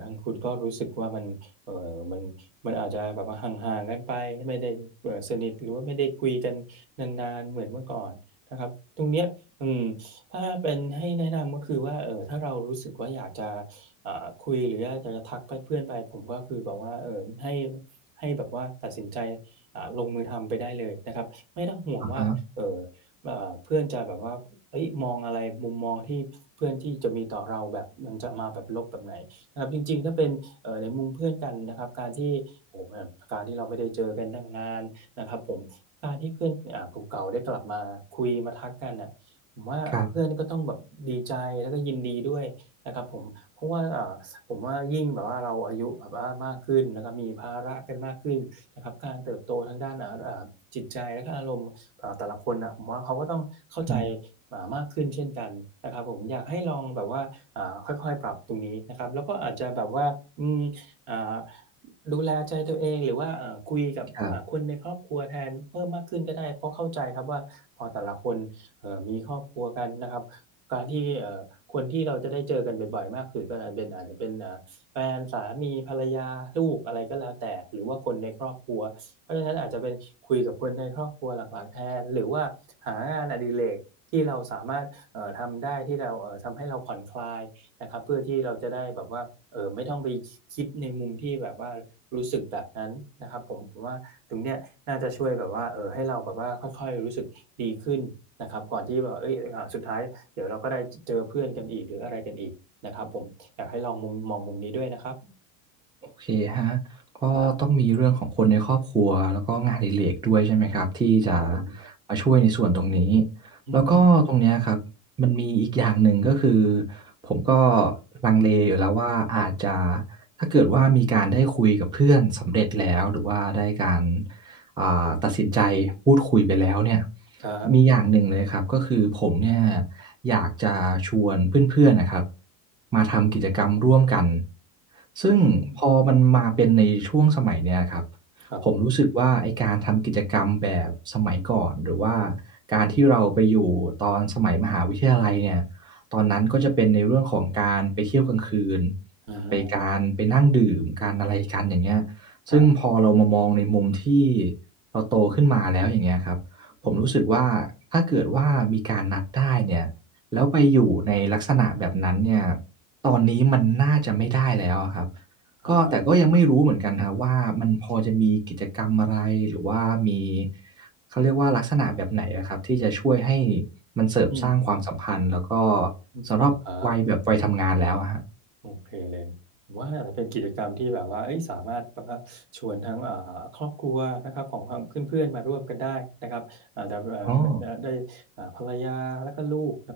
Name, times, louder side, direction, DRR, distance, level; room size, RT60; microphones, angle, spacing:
voice 1, 0.0-2.3 2.6-8.2 8.5-8.7 9.0-9.3 9.6-17.8 18.2-19.4 19.7-22.3 22.6-22.9 23.2-24.4 24.7-26.3 26.6-32.4 32.7-35.8 36.0-39.1 39.6-42.5 42.8-54.2 54.5-61.6 62.0-70.4 70.7-82.5 82.8-83.8 84.1-89.3 89.5-91.8 92.1-97.3 97.6-98.1 98.4-102.5 102.8-105.1 107.3-107.5 111.3-111.7 113.7-114.1 127.4-127.7 135.3-135.8 138.5-138.9 149.3-149.8 152.5-152.7 156.8-157.2 165.6-165.9 174.3-174.7 176.4-176.9 178.6-179.3 179.7-189.9, right 4 dB, 75° right, 4 dB, 1.1 m, -31 dB
voice 2, 106.2-106.8 107.2-113.3 113.7-114.8 115.2-117.9 118.2-120.0 120.4-127.0 127.6-132.2 132.9-134.4 135.2-138.0 138.4-148.9 149.5-154.5 154.9-159.9 160.3-162.6 163.0-165.1 165.6-170.5 170.8-173.6 174.0-175.9 176.2-176.5 176.8-178.2 187.3-187.6, right 4 dB, 10° right, 2 dB, 0.5 m, -21 dB
4.6 x 2.1 x 2.4 m, 0.31 s
supercardioid pair, 110°, 42 cm